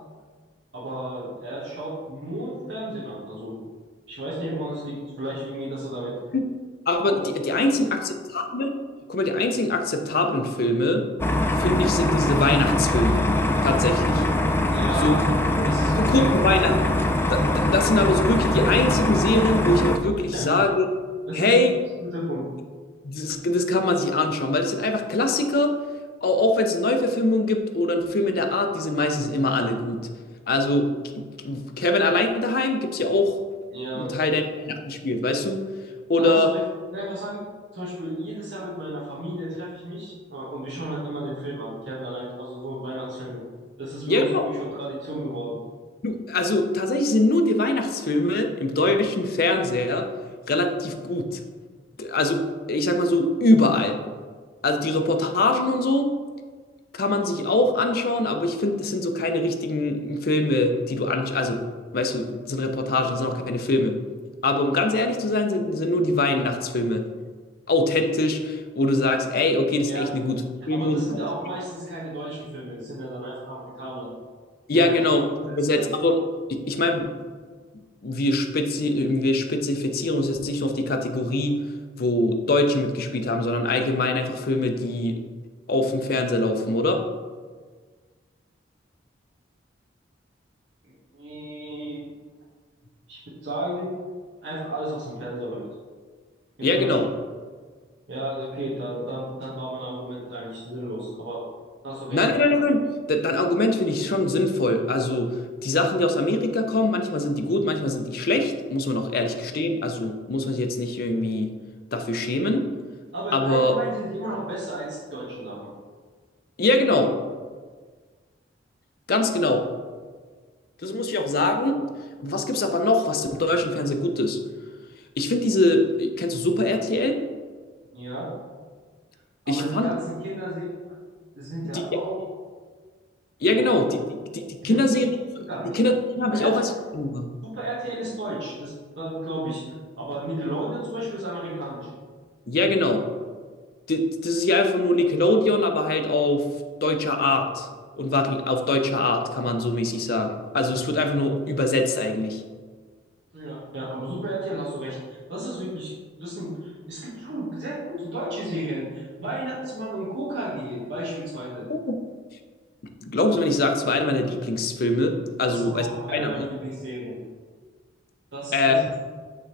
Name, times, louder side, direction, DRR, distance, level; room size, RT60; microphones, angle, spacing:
voice 1, 0.7-3.6 4.1-6.1 7.0-7.9 14.7-15.2 15.6-16.5 20.3-20.5 21.3-21.6 22.0-22.5 33.7-34.1 36.2-36.6 36.9-37.4 37.7-43.4 43.8-45.6 69.9-70.1 70.7-74.1 74.7-75.0 75.4-75.9 91.1-92.0 93.1-93.9 94.4-95.6 96.6-97.0 98.1-101.4 101.8-102.2 113.1-115.7 127.9-128.3 129.4-131.0 131.3-132.1 134.6-134.8 135.5-135.8 136.1-136.5 137.4-139.6 139.9-141.9 153.3-155.9 156.2-161.7 165.4-167.2 168.3-168.8, right 1 dB, 75° right, -8 dB, 1.7 m, -33 dB
voice 2, 7.4-8.7 9.1-11.1 11.6-13.2 13.6-14.2 15.0-15.2 15.6-15.7 16.0-16.8 17.3-20.9 21.3-21.7 23.0-25.7 26.2-30.0 30.5-33.4 33.9-35.6 36.1-36.5 44.1-44.5 46.0-50.1 50.5-51.4 52.0-52.4 52.7-54.0 54.6-56.1 57.0-61.6 61.9-64.0 64.4-67.0 67.7-70.4 70.7-71.2 74.7-76.1 76.5-77.1 78.0-81.6 82.0-85.2 85.7-87.0 96.6-97.1 102.1-102.8 103.1-111.5 111.9-112.7 113.3-113.7 116.6-117.1 119.1-119.6 120.8-121.8 122.2-124.4 125.2-127.2 129.5-129.9 131.7-131.8 133.4-134.0 134.6-135.1 135.4-135.5 135.7-137.3 142.5-143.0 143.9-146.4 146.8-147.7 148.0-152.4 161.7-162.0 163.0-166.5 168.5-168.8, left 2 dB, 55° left, 6 dB, 0.6 m, -23 dB
sound 1, 11.2-20.0, left 1 dB, 10° left, 0.3 m, -22 dB
8.8 x 3.8 x 3.3 m, 1.5 s
head